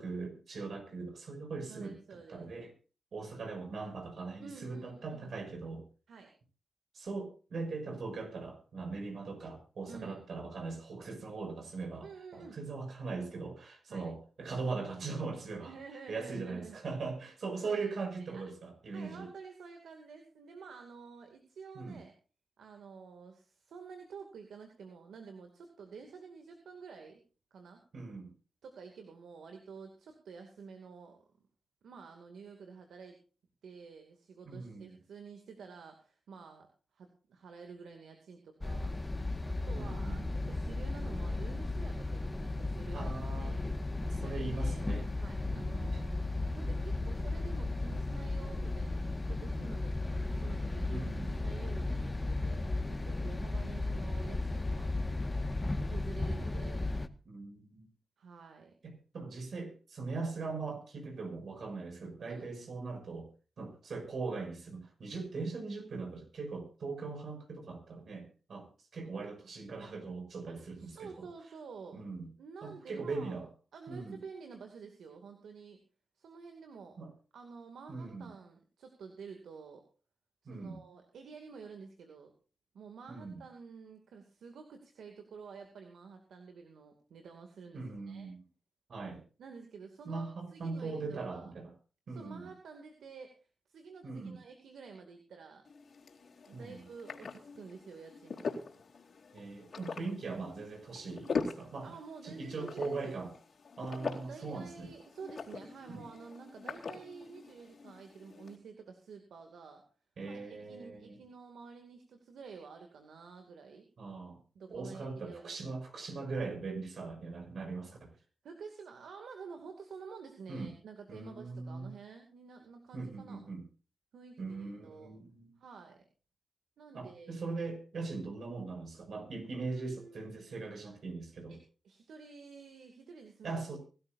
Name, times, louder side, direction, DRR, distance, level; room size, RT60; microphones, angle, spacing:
voice 1, 0.0-1.9 2.3-2.7 3.1-5.8 6.9-15.8 16.1-19.3 21.7-22.0 27.9-28.3 34.5-35.0 39.7-40.3 42.9-43.6 44.1-45.1 45.5-46.0 50.9-51.3 57.2-57.9 58.8-63.3 63.6-71.3 71.9-72.3 72.6-73.5 73.9-74.2 77.0-77.1 77.9-78.3 80.4-80.8 83.1-83.4 87.7-88.4 88.9-89.2 90.0-91.7 92.1-92.5 94.0-94.4 96.5-96.8 99.3-101.9 102.2-103.3 103.8-104.9 105.9-106.1 110.2-111.2 114.0-114.4 114.7-118.1 120.5-120.7 121.1-121.9 122.9-123.7 124.4-125.5 126.9-131.6 133.4-133.8, right 4 dB, 70° right, 4 dB, 6.3 m, -40 dB
voice 2, 1.7-2.4 4.4-5.4 6.1-6.3 9.9-10.2 12.0-12.6 13.9-14.1 15.6-16.8 17.6-17.9 18.3-18.4 18.9-22.1 22.6-27.2 27.5-27.8 28.6-31.2 31.8-33.2 33.6-36.7 36.9-39.2 39.4-43.7 44.2-44.8 45.2-46.2 46.5-54.9 55.9-57.0 58.2-58.7 62.3-62.5 70.4-72.0 72.4-73.4 73.7-75.8 76.2-77.0 77.3-79.8 80.5-82.3 82.7-88.3 89.4-91.5 92.1-95.6 96.5-98.5 101.8-103.3 103.9-109.8 110.2-113.8 114.5-115.8 118.4-123.4 124.1-125.1 125.6-126.0 126.8-127.4 129.7-130.7 131.5-133.6, right 5 dB, 85° right, 5 dB, 2.4 m, -50 dB
sound 1, 38.6-57.1, left 2 dB, 25° left, 1.6 m, -35 dB
sound 2, 95.7-108.6, left 5 dB, 65° left, 4.0 m, -43 dB
23.5 x 13.0 x 2.7 m, 0.37 s
cardioid pair, 60°, 0 cm